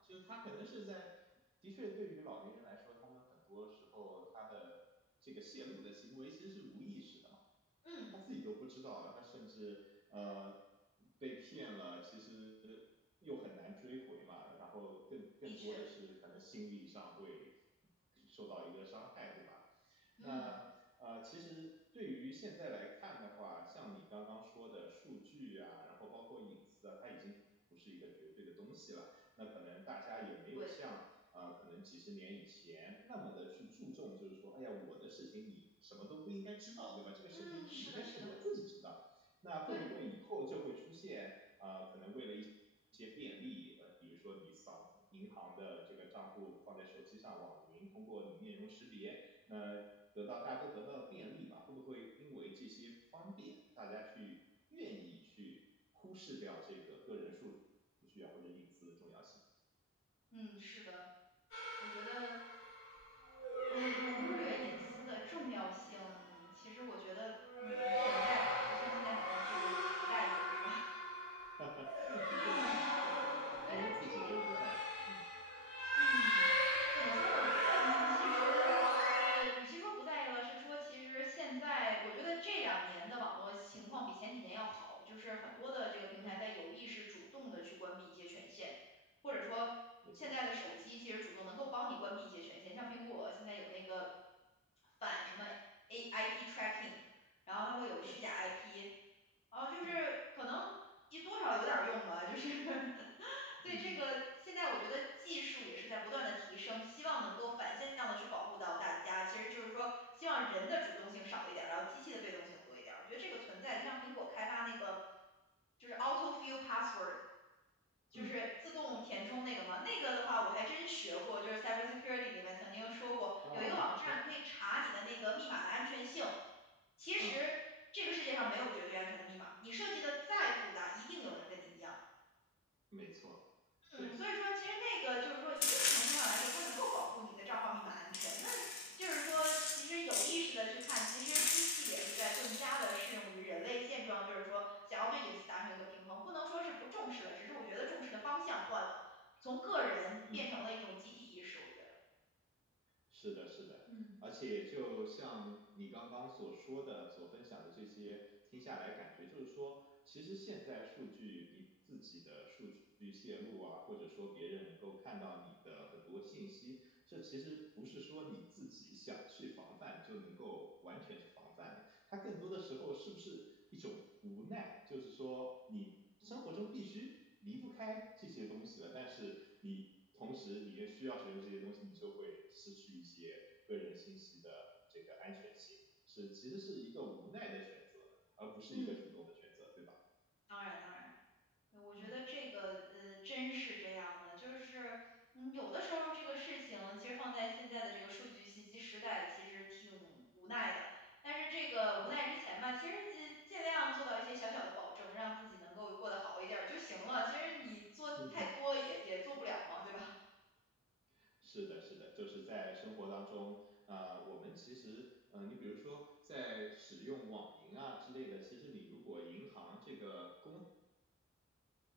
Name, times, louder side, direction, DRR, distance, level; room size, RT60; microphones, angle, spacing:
voice 1, 0.0-1.1 1.6-4.8 5.2-7.4 8.1-10.6 11.0-12.8 13.2-17.5 18.1-19.6 19.9-20.7 21.0-27.3 27.7-31.0 31.3-41.3 41.6-42.5 42.9-49.8 50.1-54.4 54.7-55.6 55.9-57.5 58.0-59.4 71.6-73.3 73.7-75.2 86.2-86.3 90.0-90.3 98.0-98.2 99.8-99.9 103.6-104.0 118.1-118.3 123.4-123.8 127.2-127.4 132.9-133.4 134.0-134.2 150.3-150.4 153.1-153.8 154.2-173.5 173.7-177.1 177.4-179.9 180.1-183.4 183.7-185.8 186.1-188.1 188.4-190.0 192.0-192.1 208.2-208.5 211.2-220.6, right 1 dB, 30° right, -1 dB, 0.4 m, -51 dB
voice 2, 15.5-15.8 20.2-20.5 30.5-30.7 37.3-38.3 39.7-39.9 60.3-61.0 61.8-62.3 63.7-67.3 67.6-69.7 70.1-70.9 72.6-72.7 73.6-74.6 76.0-76.5 76.9-77.8 78.1-78.8 79.3-88.7 89.2-89.7 90.1-94.0 95.0-95.5 95.9-97.0 97.5-98.8 99.5-100.7 101.1-104.2 104.4-114.9 115.8-117.1 118.1-118.5 118.7-126.3 127.0-127.5 127.9-131.9 133.9-138.6 139.0-149.0 149.4-151.9 153.9-154.1 188.7-188.9 190.5-191.1 191.7-194.9 195.3-200.8 201.2-210.1, equal, 30° left, -7 dB, 0.7 m, -43 dB
sound 1, 61.5-62.9 63.3-65.8 66.3-66.7 67.4-79.4, equal, 70° left, 0.7 m, -37 dB
sound 2, 135.6-137.0 138.1-139.8 140.1-140.3 140.8-143.1, left 4 dB, 50° left, 0.3 m, -39 dB
2.3 x 2.2 x 2.5 m, 0.98 s
head